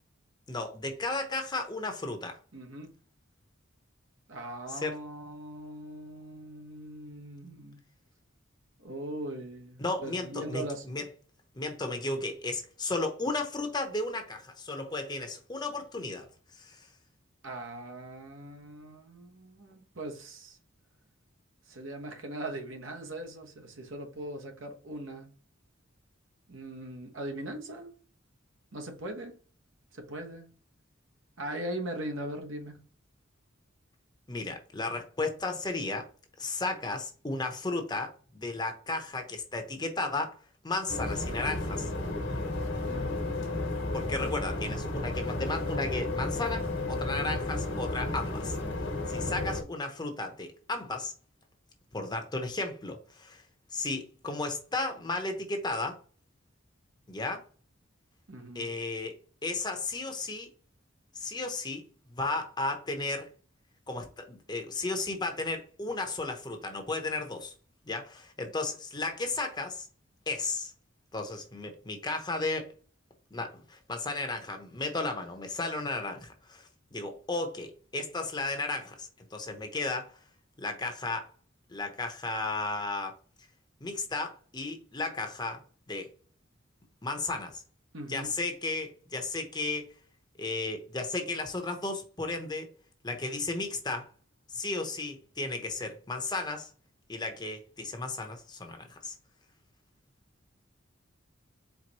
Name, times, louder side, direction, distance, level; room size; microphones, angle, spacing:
voice 1, 0.5-2.4 4.8-4.9 9.8-11.0 11.6-16.3 16.5-16.9 34.3-36.1 36.4-40.4 40.6-41.9 43.9-48.6 49.1-51.1 51.9-53.4 53.7-56.0 57.1-57.4 58.5-59.1 59.4-60.5 61.1-61.8 62.1-63.3 63.9-67.5 67.9-69.9 70.3-70.7 71.1-72.7 73.3-80.2 80.6-81.3 81.7-83.1 83.8-85.6 85.9-86.1 87.0-87.6 88.1-89.9 90.4-92.7 93.0-94.1 94.5-96.7 97.1-99.1, left 2 dB, 20° left, 0.8 m, -34 dB
voice 2, 2.5-2.9 4.3-7.8 8.8-11.1 17.4-20.6 21.7-25.3 26.5-27.9 28.7-29.4 29.9-30.5 31.4-32.8 42.8-43.2 58.3-58.7 87.9-88.3, right 1 dB, 75° right, 1.0 m, -40 dB
sound 1, 40.9-49.6, left 2 dB, 70° left, 1.3 m, -33 dB
4.6 x 3.4 x 2.9 m
head